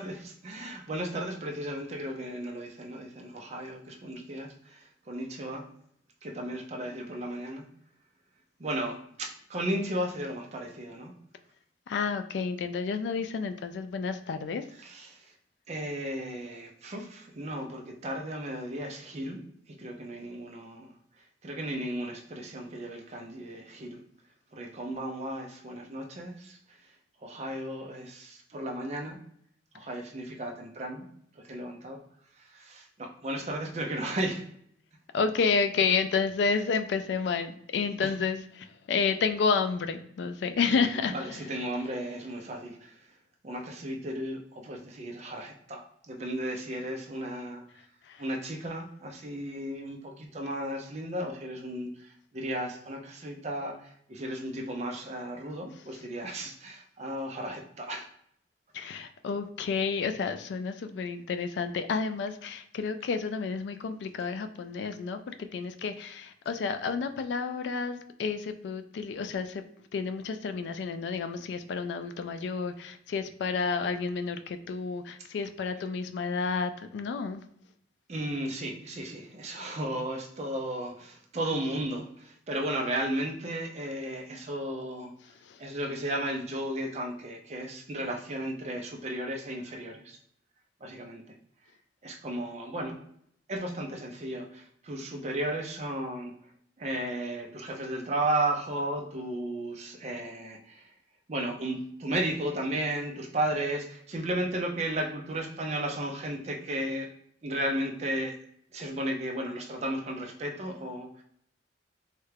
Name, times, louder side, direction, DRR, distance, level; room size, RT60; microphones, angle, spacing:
voice 1, 0.0-5.7 6.2-7.7 8.6-11.1 14.8-15.3 15.7-20.9 21.4-24.0 24.5-26.6 27.2-29.2 29.7-31.1 31.3-32.0 32.5-34.4 38.0-38.1 40.7-43.0 43.4-47.6 48.2-58.1 78.1-85.1 85.6-90.2 90.8-91.2 92.0-93.0 93.5-96.3 96.8-100.9 101.3-107.1 107.4-108.4 108.7-111.2, right 1 dB, 35° right, 2 dB, 0.5 m, -34 dB
voice 2, 11.9-14.6 35.1-41.5 48.1-48.2 58.7-69.6 69.9-77.4 85.4-85.6, left 5 dB, 65° left, 9 dB, 0.3 m, -30 dB
3.2 x 2.3 x 3.2 m, 0.69 s
head